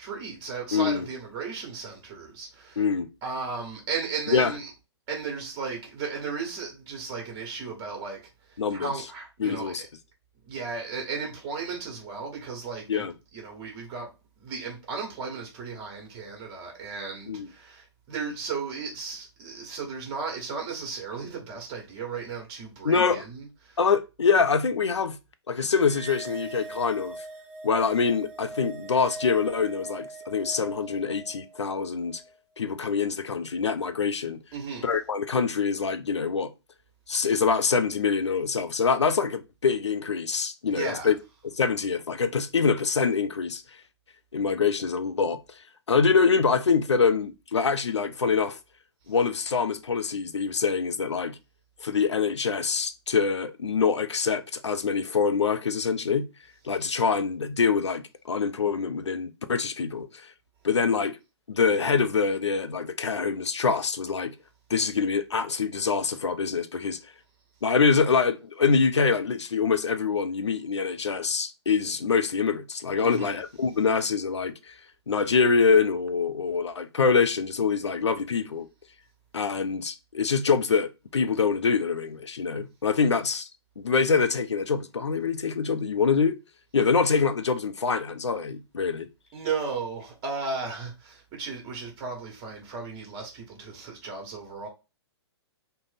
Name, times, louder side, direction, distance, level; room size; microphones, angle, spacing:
voice 1, 0.0-2.8 3.2-4.7 5.1-8.2 8.7-9.7 10.4-13.1 13.3-14.1 14.4-23.8 34.5-34.9 40.7-41.1 73.0-73.4 89.3-94.7, right 5 dB, 30° right, 1.0 m, -35 dB
voice 2, 0.7-1.1 2.8-3.1 4.3-4.5 8.6-9.0 9.4-9.8 12.9-13.1 17.3-17.5 22.8-23.2 23.8-25.2 25.5-27.1 27.6-32.2 32.6-34.4 34.8-36.5 37.1-41.1 41.5-43.6 44.3-45.4 45.9-48.6 49.1-51.4 51.8-56.3 56.6-60.3 60.6-61.2 61.5-64.3 64.7-67.0 67.6-74.7 75.1-78.7 79.3-83.5 83.8-86.3 86.7-89.1, left 5 dB, 85° left, 0.4 m, -25 dB
sound 1, 25.8-32.4, right 3 dB, 10° right, 0.5 m, -41 dB
2.5 x 2.1 x 3.2 m
figure-of-eight pair, 120°, 14 cm